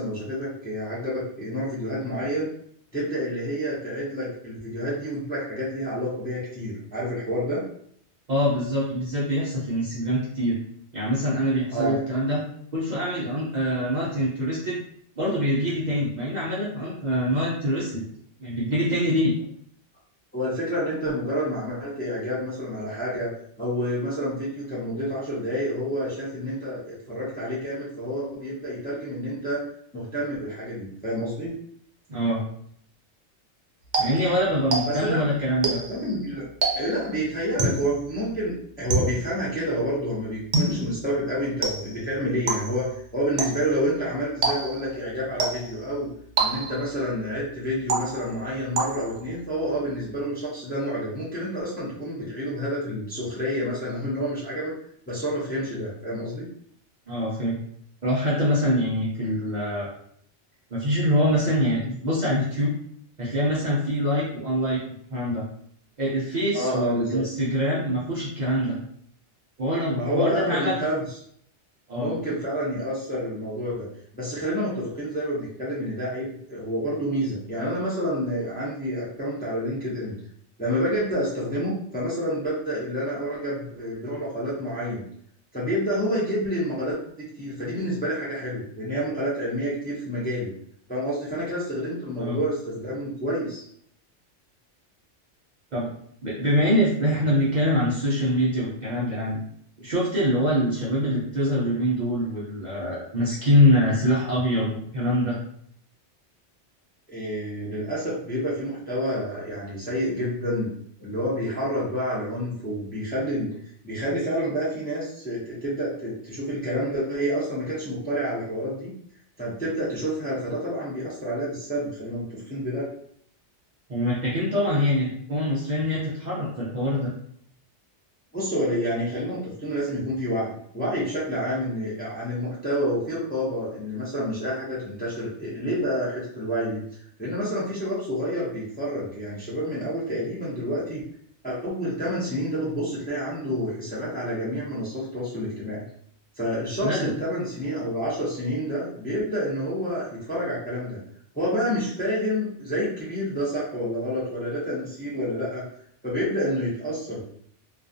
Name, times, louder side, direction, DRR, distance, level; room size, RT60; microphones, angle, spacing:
voice 1, 0.0-2.5 2.9-7.6 11.7-11.9 20.3-23.3 23.6-29.6 29.9-31.6 34.9-35.2 35.9-36.4 36.7-42.9 43.1-46.1 46.4-54.7 55.1-56.5 66.5-67.2 69.9-71.0 71.9-73.9 74.1-80.1 80.6-85.0 85.5-87.0 87.4-90.5 90.9-93.6 107.1-110.7 111.0-113.5 113.8-118.9 119.4-122.9 128.3-136.8 137.2-141.0 141.4-145.8 146.4-151.0 151.3-155.6 156.0-157.2, equal, 10° left, -7 dB, 0.6 m, -28 dB
voice 2, 8.3-10.6 10.9-12.4 12.7-14.8 15.2-18.0 18.4-19.3 32.1-32.4 34.0-35.8 57.1-57.6 58.0-59.9 60.7-62.7 63.2-64.8 65.1-65.4 66.0-68.8 69.6-70.8 71.9-72.2 92.2-92.4 95.7-95.9 96.2-99.4 99.8-105.4 123.9-127.1 146.8-147.1, equal, 50° right, -6 dB, 0.6 m, -24 dB
sound 1, 33.9-35.2 35.6-36.1 36.6-37.1 37.6-38.0 38.9-39.4 40.5-41.0 41.6-42.1 42.5-42.9 43.4-43.8 44.4-44.9 45.4-45.8 46.4-46.9 47.9-48.4 48.8-49.2, right 3 dB, 75° right, 0.9 m, -27 dB
2.3 x 2.3 x 2.5 m, 0.65 s
omnidirectional pair, 1.2 m